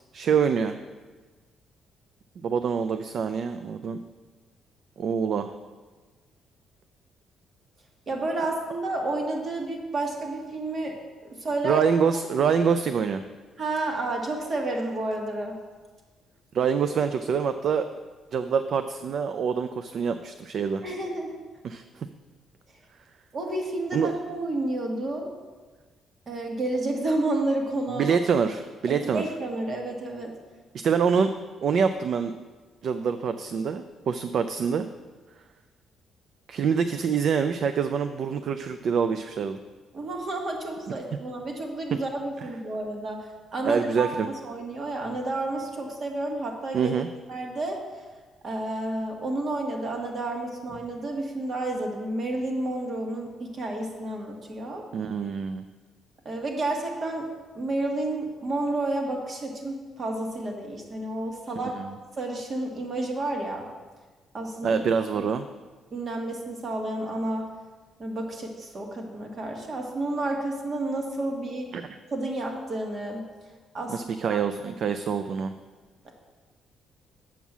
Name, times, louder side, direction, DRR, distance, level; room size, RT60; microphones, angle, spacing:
voice 1, 0.1-0.8 2.4-4.0 5.0-5.5 11.6-13.2 16.5-17.9 18.3-20.8 21.6-22.1 23.9-24.1 28.0-29.2 30.7-31.3 31.6-32.3 32.8-34.9 36.5-39.6 43.6-44.3 46.7-47.1 54.9-55.6 61.8-61.9 64.6-65.5 71.7-71.8 73.9-75.5, right 6 dB, 60° right, 9 dB, 0.3 m, -25 dB
voice 2, 8.1-11.0 11.3-11.8 13.6-15.6 20.8-21.4 23.3-25.3 26.3-28.2 28.9-30.3 39.9-44.1 44.4-46.9 47.3-48.0 48.4-54.8 56.2-57.3 57.5-61.8 62.2-63.6 64.3-64.8 65.1-65.3 65.9-67.5 68.0-71.7 72.1-73.2 73.7-74.4 76.0-76.1, right 2 dB, 45° right, 1 dB, 1.6 m, -30 dB
7.3 x 5.5 x 6.0 m, 1.4 s
cardioid pair, 90°, 0 cm